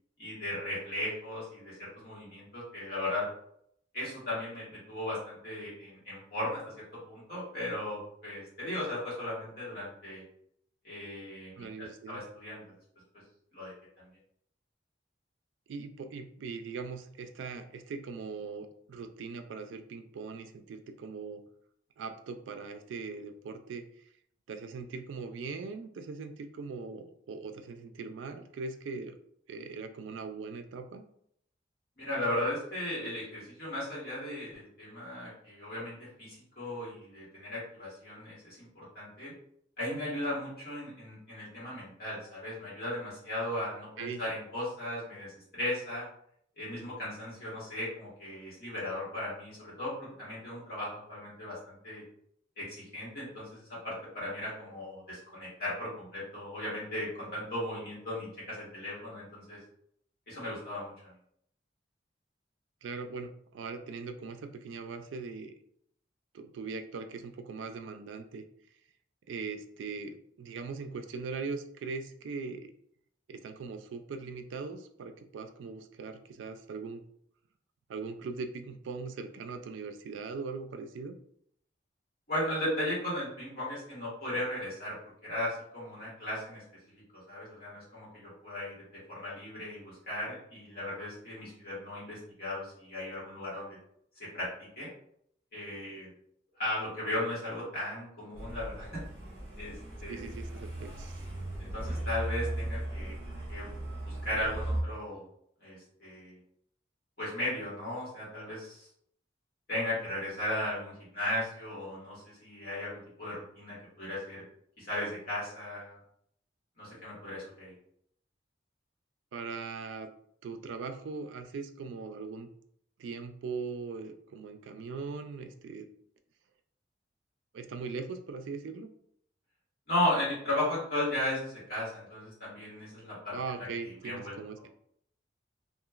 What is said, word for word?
y de reflejos y de ciertos movimientos que la verdad eso también me me tuvo bastante en en forma hasta cierto punto, pero, pues, te digo, o sea, fue solamente durante, eh, La mientras estaba universidad. estudiando, después, pues, lo dejé también. Y po y y digamos, esta este como rutina para hacer ping-pong y sentirte como apto para este deporte, ¿te hacía sentir como bien? ¿Te hacía sentir como o o te hacía sentir mal? ¿Crees que, eh, era como una buena etapa? Mira, la verdad es que el ejercicio, más allá de del tema que obviamente físico y de tener activaciones es importante, a mí me ayuda mucho en en en el tema mental, ¿sabes? Me ayuda demasiado a no Okey. pensar en cosas, me desestresa, el mismo cansancio, no sé, como que es liberador para mí, sobre todo porque también tengo un trabajo actualmente bastante exigente, entonces esa parte para mí era como desconectar por completo. Obviamente, con tanto movimiento ni checas el teléfono, entonces eso me gustaba mucho a mí. Claro, bueno, ahora teniendo como esta pequeña base de tu tu vida actual, que es un poco más demandante, este, digamos, en cuestión de horarios, ¿crees que están como superlimitados para que puedas como buscar quizás algún algún club de ping pong cercano a tu universidad o algo parecido? Bueno, el detalle con el ping pong es que no podría regresar, porque era así como una clase en específico, ¿sabes? O sea, no es como que yo pueda ir de forma libre y buscar, y la verdad es que en mi ciudad no he investigado si hay algún lugar donde se practique. Eh, a lo que veo no es algo tan común, la verdad. Sí, Este, sí, sí, está pues, entonces tal vez tenga que que buscar algún otro, este, pues, medio, ¿no? O sea, tal vez tenga que regresar a algún gimnasio, o no sé si hay algún tipo de rutina que pudiera hacer, quizá desde casa, no sé qué me podrías sugerir. para tu trabajo, ¿haces como algún tiempo, eh, como en camión? Este, ¿está muy lejos, por así decirlo? No, en mi trabajo actual ya es desde casa, entonces también esa es la parte Ah, en la okey, que me he tienes como ese vuelto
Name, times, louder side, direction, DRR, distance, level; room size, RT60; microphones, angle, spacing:
voice 1, 0.2-3.3 3.9-6.6 6.9-10.2 10.8-12.6 13.5-13.7 14.0-14.1 32.0-35.9 36.2-39.3 39.8-46.1 46.6-52.0 52.6-59.6 60.3-61.1 82.3-85.0 85.2-86.6 87.3-88.7 89.1-93.8 94.2-94.5 94.7-94.9 95.5-96.1 96.6-99.0 99.6-99.7 100.0-100.3 101.6-103.1 103.5-103.7 104.0-105.3 105.6-106.4 107.2-108.9 109.7-114.4 114.8-116.0 116.8-117.7 129.9-134.3, left 1 dB, 50° left, -8 dB, 1.4 m, -36 dB
voice 2, 11.6-12.2 15.7-21.4 22.0-23.9 24.5-29.2 29.5-31.0 44.0-44.2 62.8-65.5 66.3-68.5 69.3-72.7 73.3-77.0 77.9-81.2 100.1-101.2 119.3-120.1 120.4-122.5 123.0-125.9 127.5-128.9 133.3-134.7, right 4 dB, 80° right, 8 dB, 0.3 m, -40 dB
Truck, 98.3-104.8, right 1 dB, 25° right, 1.0 m, -37 dB
2.9 x 2.4 x 2.3 m, 0.70 s
head